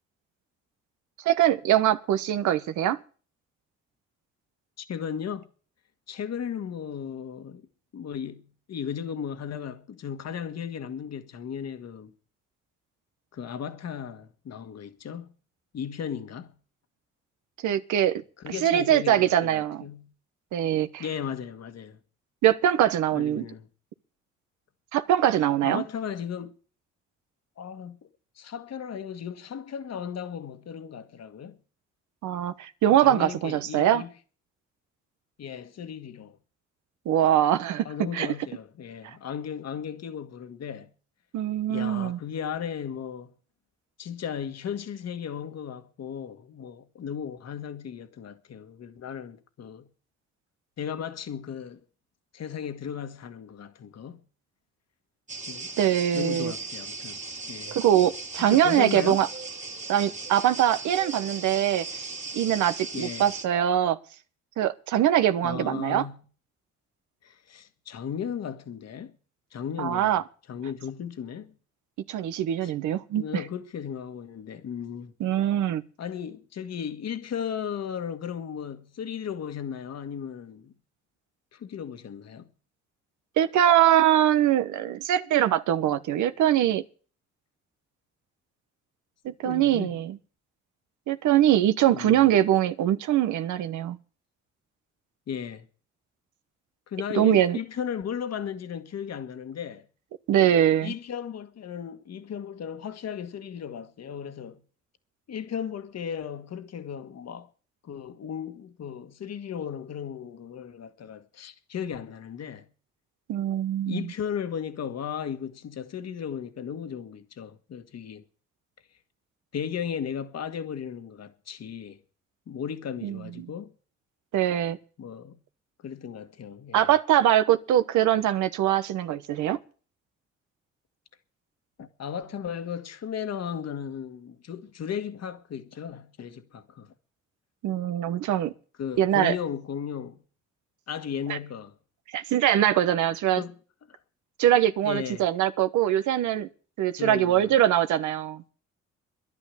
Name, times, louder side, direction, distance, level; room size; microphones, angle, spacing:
voice 1, 1.2-3.0 17.6-18.2 18.6-19.8 20.5-21.0 22.4-23.4 24.9-25.8 32.2-34.0 37.0-37.8 38.1-38.3 39.0-39.2 41.3-42.2 55.8-56.5 57.7-59.3 59.9-62.1 62.3-64.0 64.6-66.0 69.8-70.2 72.1-73.2 75.2-75.8 83.4-86.8 89.2-90.2 91.1-94.0 97.1-97.6 100.3-100.9 113.3-114.0 123.0-123.5 124.3-124.8 126.7-129.6 137.6-138.5 139.0-139.3 141.3-141.4 142.1-143.4 144.4-146.5 146.8-148.4, right 11 dB, 80° right, 1.2 m, -23 dB
voice 2, 4.8-5.5 6.1-7.7 7.9-12.1 13.3-15.3 15.7-16.5 18.4-20.1 21.0-22.0 23.1-23.7 25.4-26.6 27.6-28.1 28.3-31.6 33.0-34.1 35.4-36.4 37.8-40.9 41.7-43.3 44.0-49.9 50.8-51.8 52.3-54.2 55.5-55.8 56.1-57.2 57.5-57.8 58.4-59.2 62.9-63.3 65.4-66.2 67.2-69.1 69.5-70.2 70.5-71.5 72.6-72.7 73.1-75.1 76.0-80.7 81.5-82.5 89.4-90.0 91.9-92.3 95.3-95.7 96.9-99.9 100.8-104.6 105.3-107.5 107.8-112.7 113.9-118.2 119.5-122.0 122.5-123.7 125.0-125.4 125.8-126.9 131.8-136.9 138.8-140.2 140.9-141.8 143.4-143.6 143.9-144.0 144.5-145.3 147.0-147.6, left 8 dB, 60° left, 1.6 m, -36 dB
sound 1, 55.3-63.5, right 3 dB, 25° right, 2.4 m, -38 dB
11.0 x 9.8 x 8.4 m
supercardioid pair, 65°, 30 cm